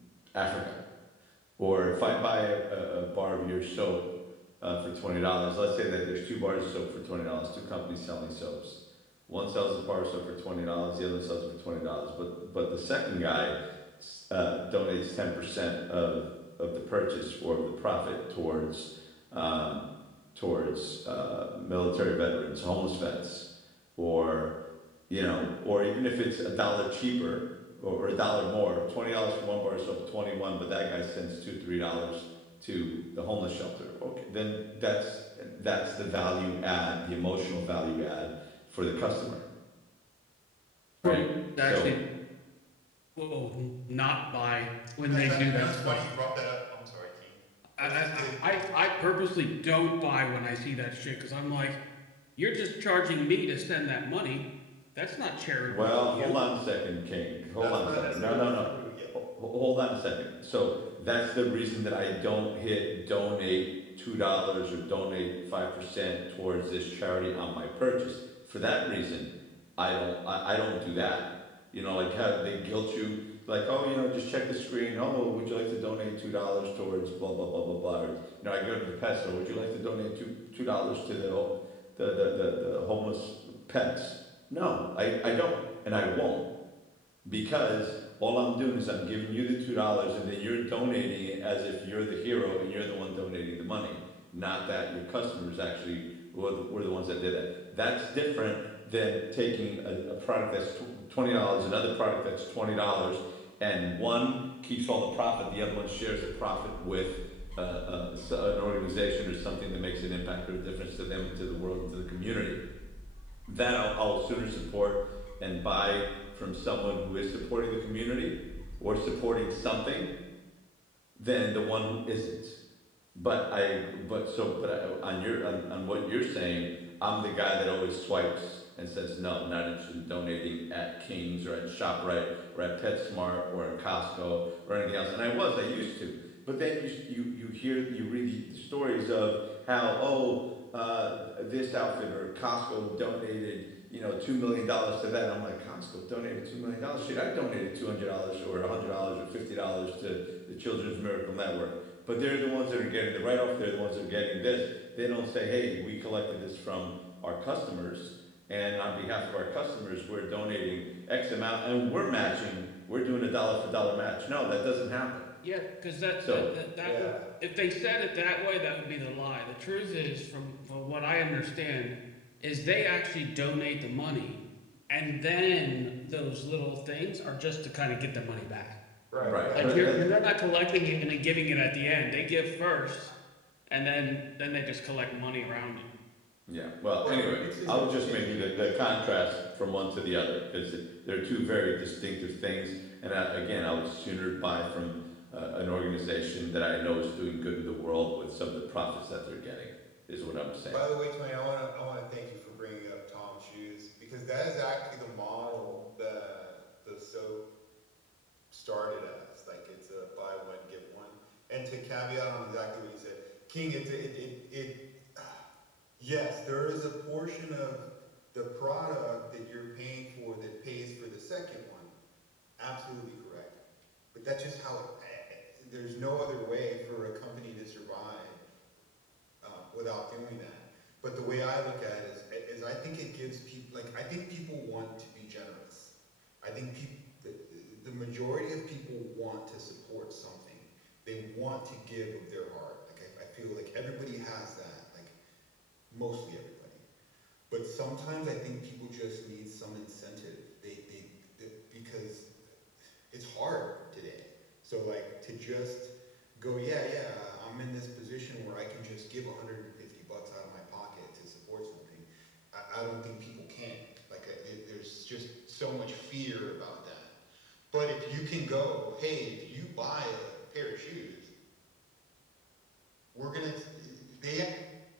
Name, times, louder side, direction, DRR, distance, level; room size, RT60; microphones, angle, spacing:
voice 1, 0.3-0.8 1.6-4.0 4.6-8.8 9.3-13.7 14.0-16.3 16.6-19.8 20.4-23.4 24.0-24.5 25.1-27.4 27.8-32.2 32.6-39.4 41.0-41.2 41.6-41.9 55.7-58.7 59.4-60.7 61.0-63.7 64.0-68.2 68.5-69.3 69.8-71.2 71.7-73.2 73.5-78.1 78.4-81.5 82.0-84.1 84.5-86.4 87.2-87.9 88.2-94.0 94.3-96.0 96.3-97.4 97.7-107.2 107.6-112.6 113.5-115.0 115.4-116.1 116.4-118.3 118.8-120.1 121.2-122.6 123.1-126.7 127.0-136.1 136.5-140.4 140.7-143.6 143.9-151.7 152.1-156.9 157.2-158.1 158.5-165.2 166.2-166.5 179.2-180.0 186.5-187.4 187.7-195.0 195.3-199.7 200.1-200.7, equal, 10° right, -1 dB, 0.6 m, -32 dB
voice 2, 41.6-42.0 43.2-44.7 45.0-46.0 47.8-51.8 52.4-54.4 55.0-56.4 165.4-167.1 167.4-171.9 172.4-174.4 174.9-178.7 179.5-183.1 183.7-185.9, left 4 dB, 50° left, 5 dB, 0.4 m, -31 dB
voice 3, 45.1-47.4 47.8-48.6 57.6-59.1 166.8-167.3 179.1-180.0 187.0-188.2 200.7-207.4 208.5-211.1 211.5-214.7 215.2-215.5 216.0-217.8 218.3-221.9 222.6-223.5 224.2-228.4 229.4-235.9 236.4-236.9 237.2-245.0 245.9-246.8 247.5-251.0 251.4-254.2 254.6-255.8 256.3-263.8 264.1-271.3 273.1-274.4, right 2 dB, 70° right, 2 dB, 0.7 m, -39 dB
sound 1, 105.1-120.3, equal, 70° left, 1.0 m, -45 dB
3.8 x 3.2 x 3.7 m, 1.1 s
head